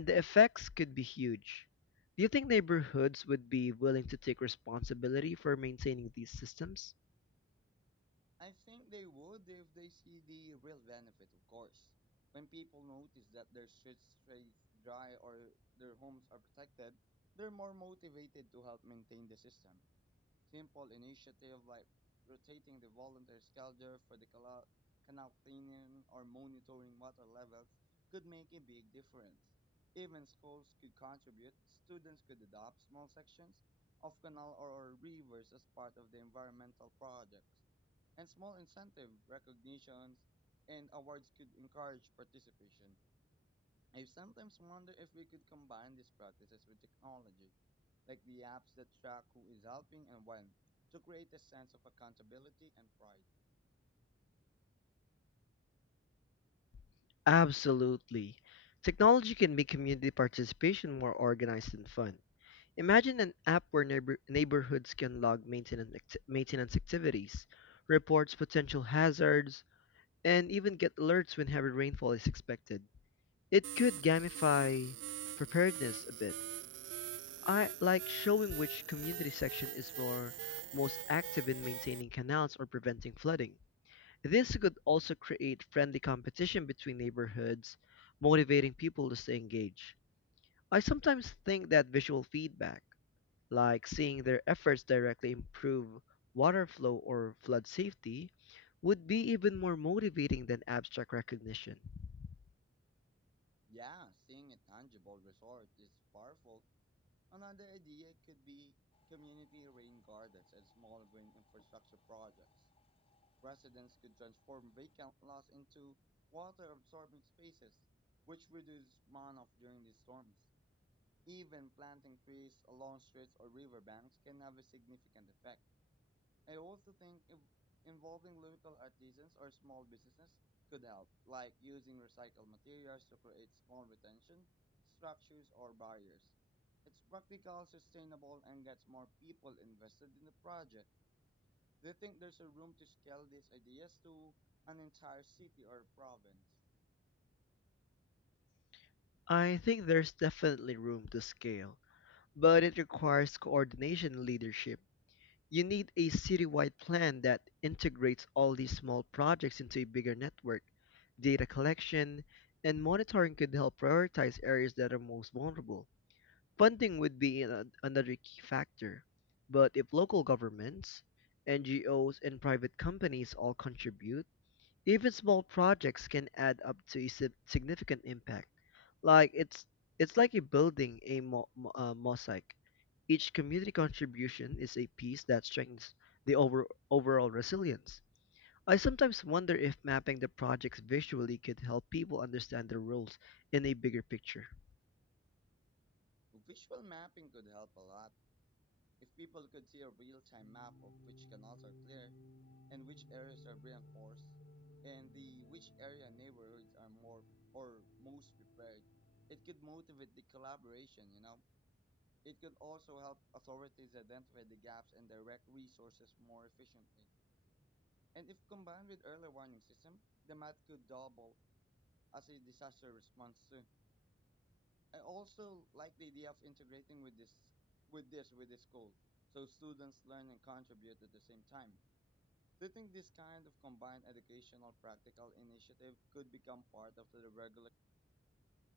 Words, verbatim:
The effects could be huge. Do you think neighborhoods would be willing to take responsibility for maintaining these systems? I think they would if they see the real benefit, of course. When people notice that their streets stay dry or their homes are protected, they're more motivated to help maintain the system. Simple initiative like rotating the volunteer schedule for the cala- canal cleaning or monitoring water levels could make a big difference. Even schools could contribute. Students could adopt small sections of canal or rivers as part of the environmental projects. And small incentive recognitions and awards could encourage participation. I sometimes wonder if we could combine these practices with technology, like the apps that track who is helping and when, to create a sense of accountability and pride. Absolutely. Technology can make community participation more organized and fun. Imagine an app where neighbor- neighborhoods can log maintenance, acti- maintenance activities, reports potential hazards, and even get alerts when heavy rainfall is expected. It could gamify preparedness a bit. I like showing which community section is more most active in maintaining canals or preventing flooding. This could also create friendly competition between neighborhoods, motivating people to stay engaged. I sometimes think that visual feedback, like seeing their efforts directly improve water flow or flood safety, would be even more motivating than abstract recognition. Yeah, seeing a tangible result is powerful. Another idea could be community rain gardens and small green infrastructure projects. Residents could transform vacant lots into water-absorbing spaces, which reduce runoff during these storms. Even planting trees along streets or riverbanks can have a significant effect. I also think if involving local artisans or small businesses could help, like using recycled materials to create small retention structures or barriers. It's practical, sustainable, and gets more people invested in the project. Do you think there's a room to scale these ideas to an entire city or province? I think there's definitely room to scale, but it requires coordination and leadership. You need a citywide plan that integrates all these small projects into a bigger network. Data collection and monitoring could help prioritize areas that are most vulnerable. Funding would be an- another key factor, but if local governments, N G Os, and private companies all contribute, even small projects can add up to a sig- significant impact. Like it's it's like a building a mo- mo- uh, mosaic. Each community contribution is a piece that strengthens the over- overall resilience. I sometimes wonder if mapping the projects visually could help people understand their roles in a bigger picture. Visual mapping could help a lot. If people could see a real-time map of which canals are clear and which areas are reinforced and the which area neighborhoods are more or most prepared, it could motivate the collaboration, you know. It could also help authorities identify the gaps and direct resources more efficiently. And if combined with early warning system, the map could double as a disaster response too. I also like the idea of integrating with this with this with the school, so students learn and contribute at the same time. Do you think this kind of combined educational practical initiative could become part of the regular?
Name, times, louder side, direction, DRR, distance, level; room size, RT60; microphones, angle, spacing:
voice 1, 0.0-1.6 2.2-6.9 57.3-58.3 58.8-62.2 62.8-67.4 67.9-69.6 70.2-72.9 73.5-75.0 75.4-76.3 77.5-80.3 80.7-83.5 84.2-87.7 88.2-89.9 90.7-92.8 93.5-96.0 96.3-101.7 149.3-151.7 152.4-154.8 155.5-160.6 161.2-162.2 162.6-165.8 166.6-169.0 169.5-171.0 171.5-174.2 174.9-178.4 179.0-179.6 180.0-182.4 183.1-185.9 186.3-188.0 188.7-193.2 193.5-194.5, left 6 dB, 70° left, 0.4 m, -33 dB
voice 2, 8.4-11.9 12.3-17.0 17.3-19.8 20.5-21.9 22.3-24.7 25.1-27.7 28.1-29.4 30.0-33.6 34.0-37.4 38.2-40.2 40.7-43.0 43.9-47.5 48.1-50.5 50.9-53.2 103.7-106.6 107.3-108.7 109.1-112.7 113.4-116.0 116.3-117.8 118.3-120.4 121.3-125.6 126.5-127.5 127.8-130.4 130.7-134.5 134.9-136.3 137.1-140.8 141.8-144.3 144.7-146.4 196.3-198.1 199.0-202.1 202.7-204.3 204.8-207.2 207.5-208.3 208.6-208.8 209.3-211.4 212.2-217.1 218.1-221.4 222.1-223.7 224.9-227.4 227.9-228.9 229.3-231.8 232.6-237.7, right 2 dB, 25° right, 1.8 m, -58 dB
sound 1, 73.6-82.0, right 12 dB, 75° right, 0.4 m, -44 dB
sound 2, 108.9-115.0, left 3 dB, 35° left, 7.4 m, -76 dB
sound 3, 200.4-209.6, left 1 dB, 50° left, 1.5 m, -61 dB
open air
head